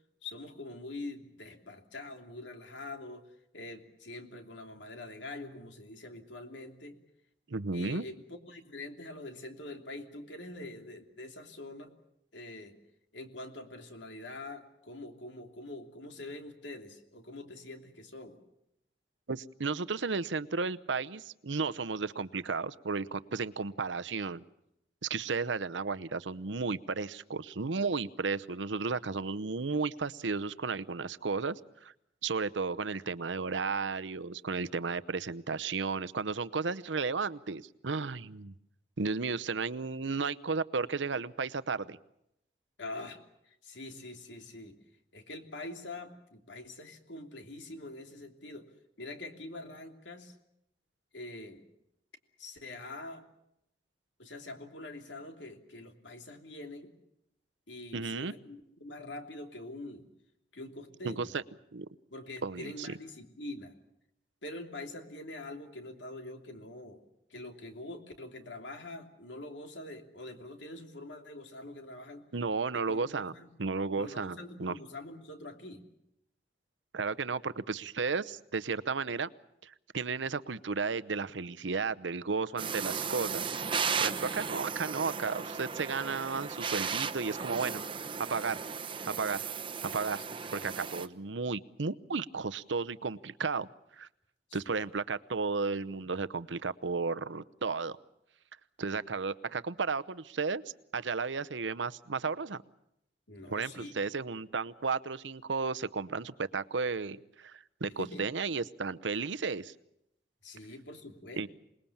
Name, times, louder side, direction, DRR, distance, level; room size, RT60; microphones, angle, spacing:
voice 1, 0.2-3.3 3.5-7.0 7.7-11.9 12.3-12.8 13.1-18.4 42.8-43.2 43.5-44.8 45.1-48.7 49.0-50.3 51.1-51.6 52.4-53.2 54.2-56.9 57.7-60.0 60.5-61.3 62.1-63.7 64.4-67.0 67.3-72.2 72.9-73.5 73.9-75.8 90.6-90.7 94.5-94.7 103.3-103.9 107.9-108.2 110.4-111.5, left 2 dB, 85° left, 5 dB, 3.0 m, -44 dB
voice 2, 7.5-8.1 19.3-24.4 25.0-31.9 32.2-38.5 39.0-42.0 57.9-58.3 61.0-61.4 61.7-61.9 62.4-63.0 72.3-73.3 73.6-74.7 76.9-79.3 79.6-83.5 84.0-87.8 88.3-89.5 89.9-90.2 90.5-93.7 94.0-94.1 94.5-98.0 98.8-100.6 100.9-102.6 103.5-109.7 111.4-111.5, right 4 dB, 85° right, 14 dB, 0.8 m, -33 dB
sound 1, 82.6-91.1, right 6 dB, 25° right, 0.9 m, -35 dB
27.0 x 20.5 x 7.2 m, 0.80 s
head